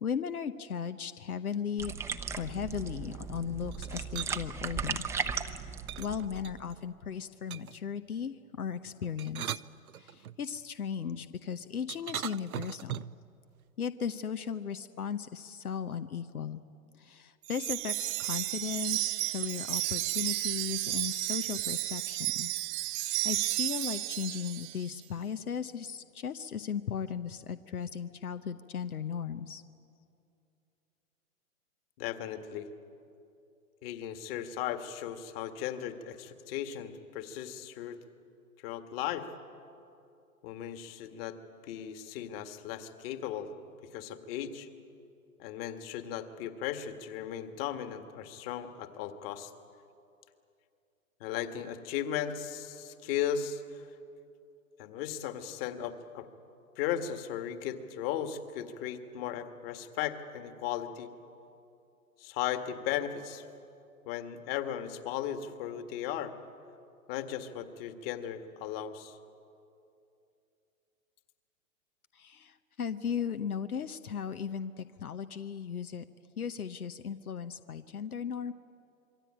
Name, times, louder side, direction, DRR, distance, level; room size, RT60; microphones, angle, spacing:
voice 1, 0.0-1.9 2.4-5.1 6.0-9.6 10.0-13.1 13.8-16.6 17.0-22.5 22.8-29.6 72.1-76.0 76.4-78.5, left 7 dB, 90° left, 10 dB, 1.0 m, -36 dB
sound 1, 1.8-6.8, right 5 dB, 5° right, 0.5 m, -37 dB
sound 2, 3.7-4.4 5.9-6.8 7.5-7.9 9.0-10.4 11.9-13.2, right 11 dB, 80° right, 0.8 m, -40 dB
Wind chime, 17.4-24.9, right 19 dB, 30° right, 1.2 m, -33 dB
voice 2, 32.0-32.7 33.8-38.0 38.6-39.3 40.4-41.4 41.6-43.6 43.9-44.7 45.4-49.5 51.2-53.9 54.8-56.3 56.8-61.1 62.2-63.4 64.1-66.3 67.1-69.2, left 10 dB, 40° left, 8 dB, 2.0 m, -36 dB
27.0 x 23.0 x 9.0 m, 2.6 s
hypercardioid pair, 120°, 43 cm